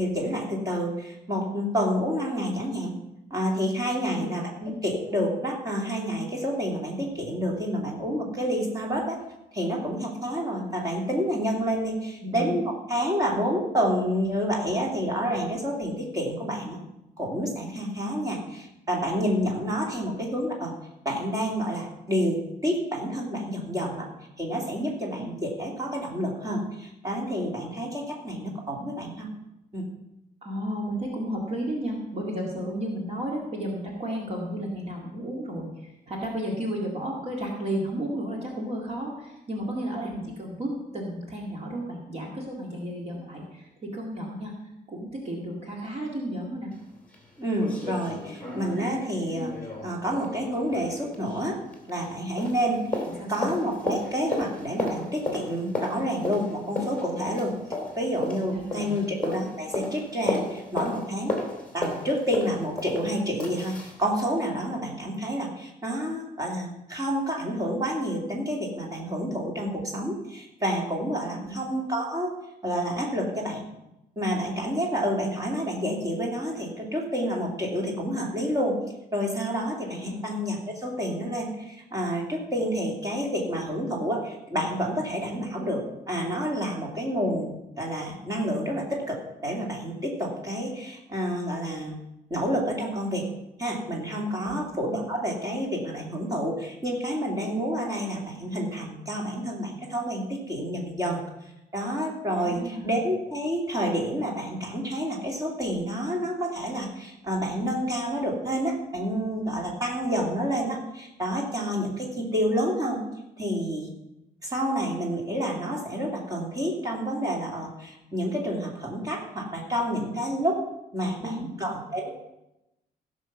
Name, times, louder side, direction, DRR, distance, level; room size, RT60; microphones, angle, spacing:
voice 1, 0.0-2.9 3.3-4.5 4.8-9.2 9.5-16.8 17.2-20.7 21.0-24.1 24.4-29.3 29.7-29.9 47.4-49.5 49.8-51.6 51.9-53.0 53.3-57.5 57.9-61.3 61.7-72.3 72.6-73.6 74.2-78.8 79.1-89.2 89.4-92.0 92.3-93.3 93.6-101.2 101.7-113.0 113.4-113.9 114.4-120.6 120.9-122.1, equal, 20° right, -1 dB, 2.7 m, -29 dB
voice 2, 4.1-4.8 12.2-12.6 30.4-44.5 44.9-46.7 53.2-53.5 58.5-59.1 71.3-71.6 80.1-80.2 94.3-94.6 102.3-103.0 121.0-121.5, equal, 40° right, -1 dB, 2.2 m, -33 dB
sound 1, 46.7-46.8 47.1-47.2 47.6-52.1 52.4-64.0 64.4-64.5, left 2 dB, 10° left, 2.7 m, -34 dB
16.0 x 6.4 x 6.0 m, 0.90 s
cardioid pair, 165°, 17 cm